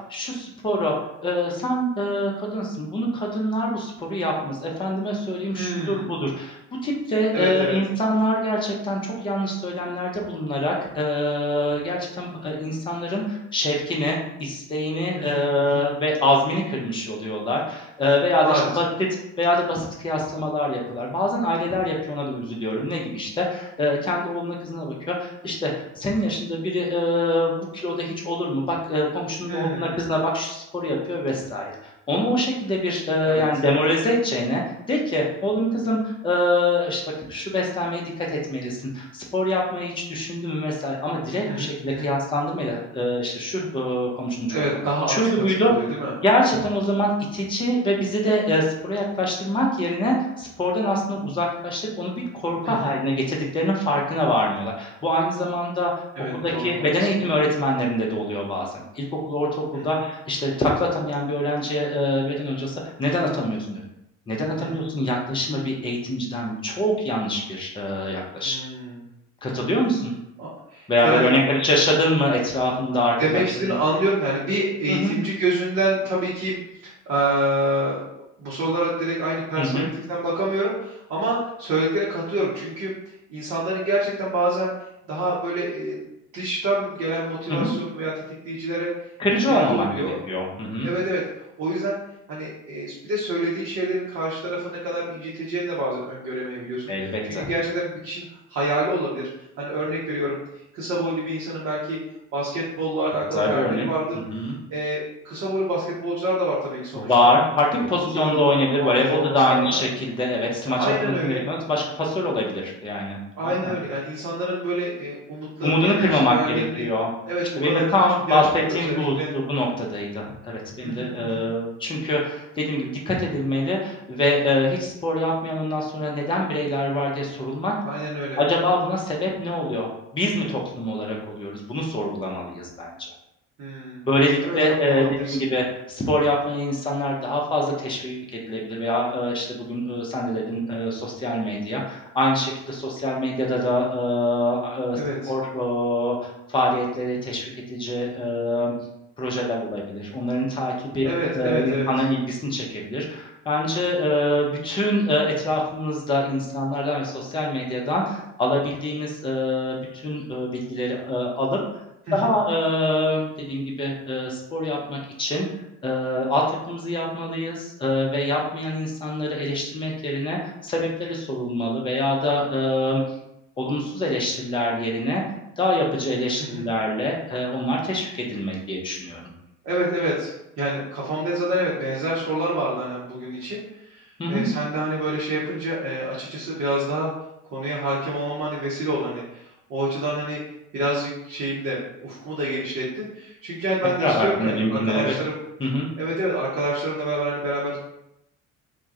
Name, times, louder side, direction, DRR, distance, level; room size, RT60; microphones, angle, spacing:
voice 1, 0.1-0.9 1.2-18.9 19.4-25.7 26.0-34.6 34.9-37.0 37.3-44.5 45.1-45.7 46.2-56.0 56.3-63.8 64.3-68.6 69.4-70.1 70.9-73.7 74.9-75.2 79.6-79.9 87.5-87.7 89.2-90.9 96.9-97.5 103.3-103.9 104.3-104.6 107.0-113.2 113.4-113.7 115.6-117.1 117.6-127.7 128.4-129.9 130.1-133.1 134.0-145.0 145.3-148.7 149.2-159.8 160.0-161.6 162.1-165.5 165.8-173.0 173.6-175.2 175.6-179.2 184.2-184.5 194.0-195.1 195.6-195.9, left 1 dB, 15° left, -1 dB, 0.5 m, -24 dB
voice 2, 5.5-6.0 7.3-7.8 15.1-15.8 18.4-18.7 29.5-30.0 33.2-33.4 41.5-42.1 44.5-45.2 45.5-46.1 52.6-52.9 56.2-56.9 59.7-59.8 64.6-64.8 68.4-69.0 70.4-71.3 73.2-78.0 78.4-83.0 83.3-84.7 85.1-85.9 86.3-89.1 89.5-90.2 90.8-91.2 91.6-92.0 92.3-99.2 99.6-102.0 102.3-107.3 108.0-109.8 110.8-111.4 113.4-116.9 117.3-117.9 118.3-119.3 120.8-121.5 127.8-128.4 133.6-134.0 134.4-134.6 134.9-135.3 144.9-145.3 151.0-151.9 162.1-162.3 176.4-176.7 179.6-187.1 187.5-190.4 190.7-195.4 196.0-197.8, right 1 dB, 40° right, -6 dB, 0.7 m, -27 dB
2.2 x 2.1 x 2.7 m, 0.82 s
figure-of-eight pair, 55°, 37 cm